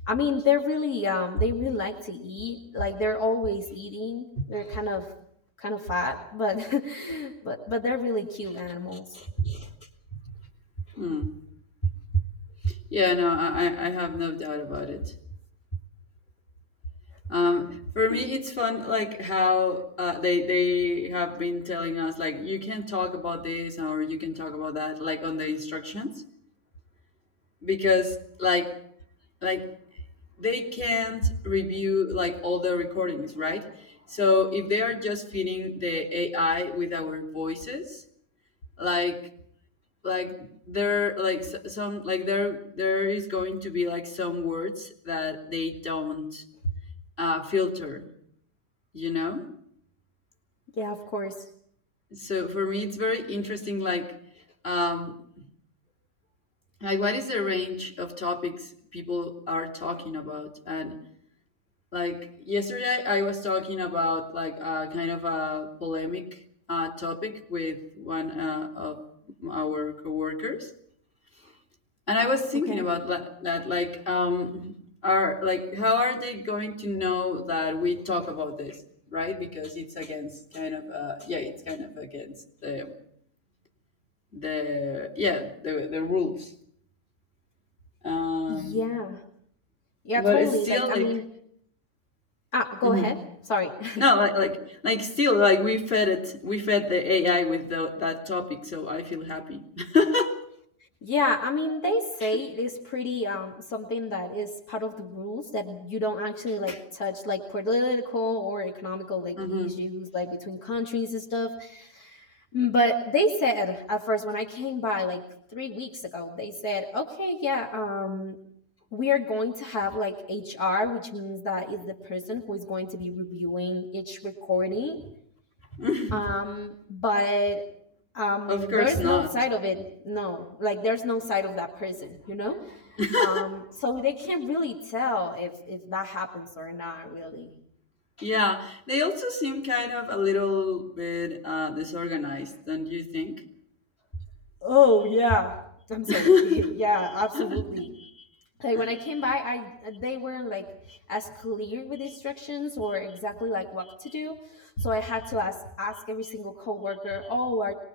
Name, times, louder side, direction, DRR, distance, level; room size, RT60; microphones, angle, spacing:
voice 1, 0.1-5.1 5.6-9.0 18.1-18.2 50.8-51.3 72.7-72.8 88.5-89.2 90.1-91.2 92.5-93.2 93.5-94.0 101.0-112.2 112.5-115.2 115.5-118.4 118.9-125.0 126.1-127.6 128.1-132.6 133.2-137.6 144.6-145.6 145.9-146.3 146.5-147.9 148.6-150.7 151.1-157.7, left 2 dB, 70° left, 1 dB, 2.6 m, -28 dB
voice 2, 4.4-4.7 8.9-9.7 10.9-11.3 12.6-15.1 17.3-26.1 27.6-28.7 29.4-29.7 30.4-38.0 38.8-39.2 40.0-46.4 47.2-48.0 48.9-49.4 52.1-54.2 54.6-55.5 56.8-61.0 61.9-66.2 66.7-69.0 69.4-70.7 72.1-74.7 75.0-78.8 79.1-82.3 82.6-82.9 84.3-86.5 88.0-88.8 90.2-91.1 92.8-93.1 94.0-100.4 102.3-102.4 106.7-106.8 109.4-109.8 125.7-126.2 128.5-129.3 133.0-133.5 138.2-143.4 146.1-146.7 147.3-148.1 148.7-148.9 152.0-152.2, left 3 dB, 35° left, 4 dB, 3.3 m, -27 dB
24.0 x 20.0 x 7.2 m, 0.67 s
omnidirectional pair, 1.7 m